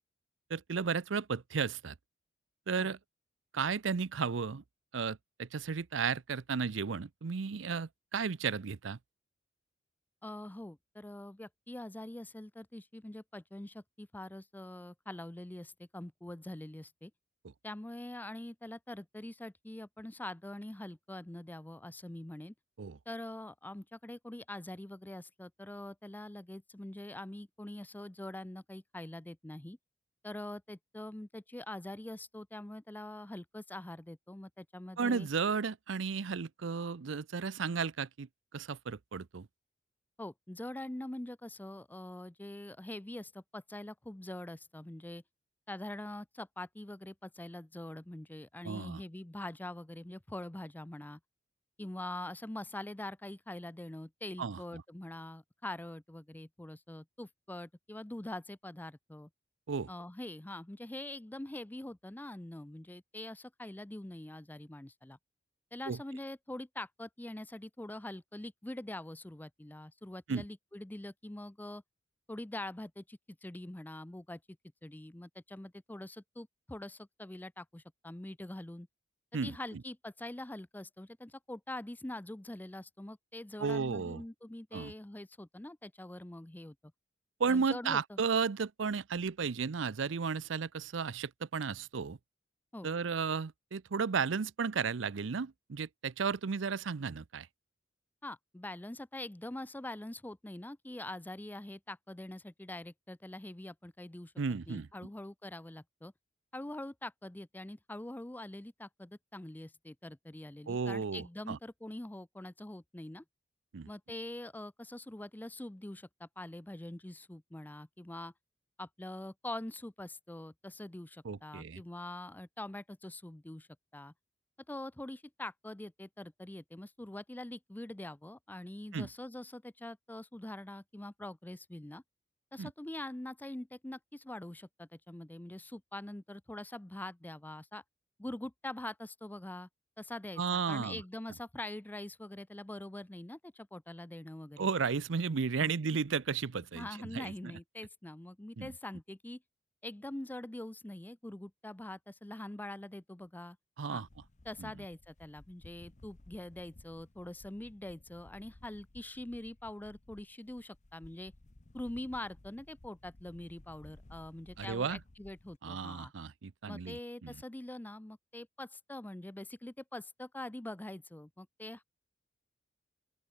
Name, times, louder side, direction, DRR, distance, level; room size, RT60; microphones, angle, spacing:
voice 1, 0.5-1.9 2.7-3.0 3.5-4.6 4.9-9.0 22.8-23.0 35.0-38.3 38.5-39.5 48.6-49.0 54.4-54.6 59.7-59.9 65.9-66.0 70.3-70.4 79.3-79.6 83.6-84.2 84.7-84.9 87.4-92.2 92.8-97.5 104.4-104.9 110.7-111.6 113.7-113.9 121.2-121.8 128.9-129.1 132.6-132.7 140.4-141.0 144.6-147.3 148.6-148.7 153.8-154.1 154.6-154.7 164.6-165.0 165.6-167.4, right 5 dB, 80° right, 0.6 m, -34 dB
voice 2, 10.2-17.1 17.6-22.5 23.1-29.8 30.2-35.3 40.2-45.2 45.7-51.2 51.8-59.3 59.9-65.2 65.7-71.8 72.3-74.4 74.8-78.9 79.4-86.8 87.5-88.2 92.7-92.9 98.2-104.3 104.7-106.1 106.5-113.2 113.9-118.3 118.8-123.7 123.9-124.1 124.7-132.0 132.5-137.8 138.2-139.7 140.0-144.7 145.2-145.3 145.6-145.7 146.7-149.4 149.8-153.6 153.9-154.0 154.5-161.3 161.7-166.1 166.7-171.8, left 1 dB, 10° left, 0.5 m, -44 dB
sound 1, 154.0-165.6, left 1 dB, 40° left, 1.0 m, -58 dB
open air
head